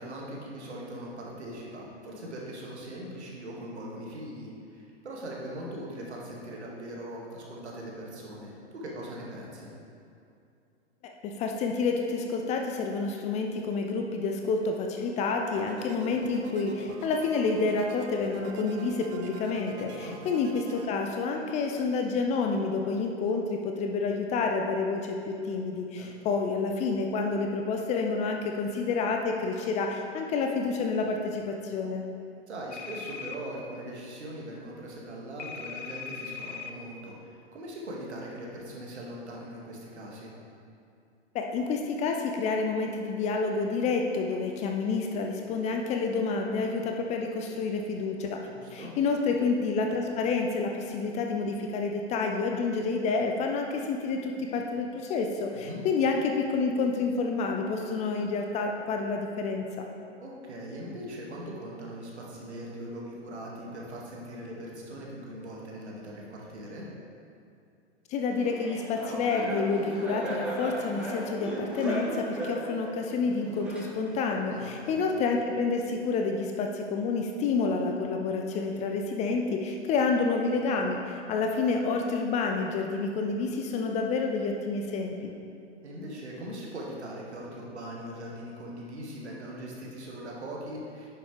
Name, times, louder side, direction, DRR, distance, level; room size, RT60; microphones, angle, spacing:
voice 1, 0.0-9.7 19.7-20.1 26.0-26.1 32.5-40.3 48.4-48.9 55.5-55.8 60.2-66.9 74.5-75.2 85.8-91.1, right 1 dB, 75° right, -3 dB, 2.1 m, -40 dB
voice 2, 11.0-32.0 41.3-59.9 68.1-85.4, left 4 dB, 20° left, 3 dB, 0.5 m, -29 dB
sound 1, 15.6-20.9, right 4 dB, 40° right, 0.7 m, -46 dB
sound 2, 32.7-33.4 35.4-36.7, left 6 dB, 80° left, 0.7 m, -39 dB
Laughter, 68.4-74.3, right 1 dB, 5° right, 1.9 m, -36 dB
9.8 x 6.9 x 3.3 m, 2.5 s
figure-of-eight pair, 105°, 34 cm